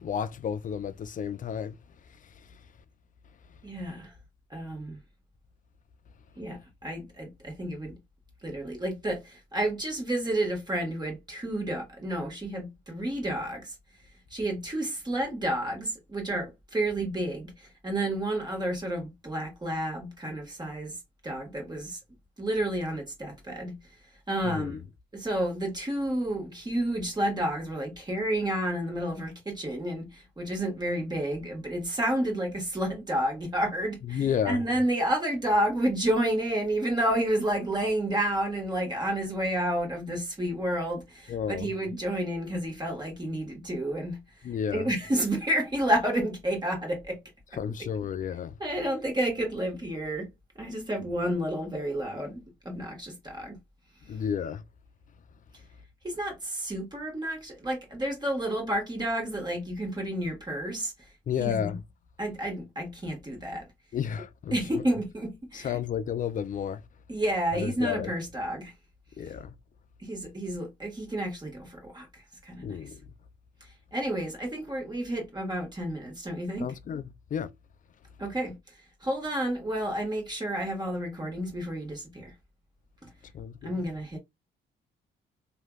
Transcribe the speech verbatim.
watch both of them at the same time. Yeah. Um, yeah. I, I, I think it would literally, like the, I just visited a friend who had two dogs. No, she had three dogs. She had two sled dogs, which are fairly big, and then one other sort of black lab kind of size dog that was literally on its deathbed. Um, mm. So the two huge sled dogs were like carrying on in the middle of her kitchen, and which isn't very big, but it sounded like a sled dog yard. Yeah. And then the other dog would join in, even though he was like laying down and like on his way out of this sweet world. Oh. But he would join in because he felt like he needed to, and yeah, it was very loud and chaotic. I'm sure, yeah. I don't think I could live here. I just have one little, very loud, obnoxious dog. Yeah. He's not super obnoxious. Like, there's the little barky dogs that, like, you can put in your purse. Yeah. I, I, I can't do that. Yeah. Sure. Sounds like a little bit more. Yeah, he's not dog. a purse dog. Yeah. He's, he's, he can actually go for a walk. It's kind of mm. nice. Anyways, I think we're, we've hit about ten minutes, don't you think? Sounds good. Yeah. Okay. Hold on while I make sure I have all the recordings before you disappear. I'm going to hit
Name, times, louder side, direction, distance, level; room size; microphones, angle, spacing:
voice 1, 0.0-1.8 24.4-24.8 34.0-34.6 41.3-41.7 44.4-44.9 47.6-48.6 54.1-54.6 61.3-61.8 63.9-64.6 65.5-66.8 67.5-68.1 69.2-69.5 72.6-73.0 76.6-77.5 83.3-83.7, left 8 dB, 40° left, 0.4 m, -31 dB
voice 2, 3.6-4.1 4.5-5.0 6.4-8.0 8.4-13.7 14.3-21.0 21.2-22.0 22.4-23.8 24.3-24.8 25.1-47.2 47.8-47.9 48.6-50.3 50.6-53.6 56.0-60.9 61.4-61.8 62.2-63.7 64.5-65.8 67.1-68.7 70.0-72.9 73.6-76.7 78.2-78.6 79.0-82.3 83.0-83.1 83.6-84.2, right 1 dB, 20° right, 1.7 m, -30 dB
3.2 x 2.7 x 2.4 m
cardioid pair, 90°, 20 cm